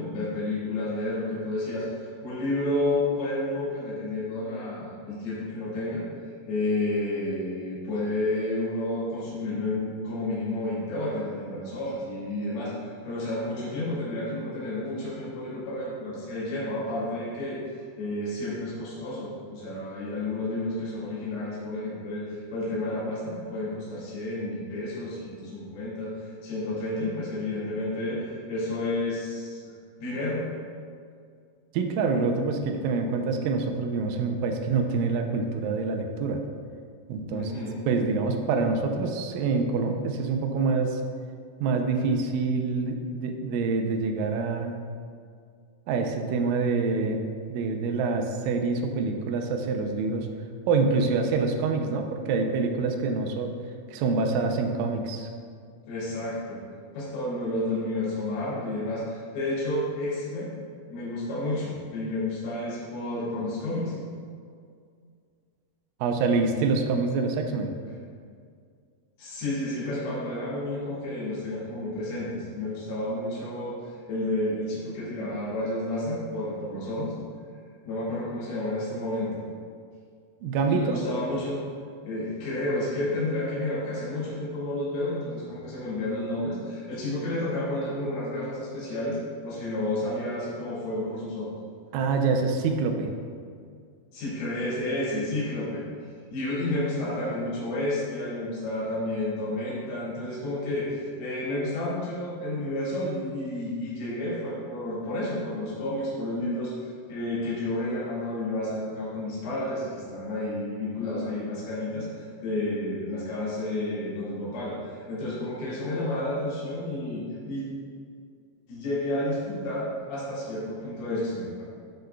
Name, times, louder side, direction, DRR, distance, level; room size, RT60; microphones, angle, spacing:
voice 1, 0.0-6.0 6.5-29.6 30.0-30.5 37.3-37.7 55.9-56.6 56.9-60.5 60.9-63.9 69.2-77.1 77.9-79.4 80.7-81.6 82.0-89.2 89.4-91.5 94.1-95.8 96.3-117.7 118.7-121.6, left 1 dB, 80° left, -9 dB, 3.9 m, -31 dB
voice 2, 31.7-36.4 37.1-37.5 37.9-41.0 41.6-44.7 45.9-47.2 47.5-50.3 50.7-53.5 53.9-55.3 66.0-67.7 80.4-81.0 91.9-93.1, right 4 dB, 85° right, 4 dB, 2.0 m, -26 dB
11.5 x 5.1 x 2.2 m, 2.2 s
omnidirectional pair, 4.6 m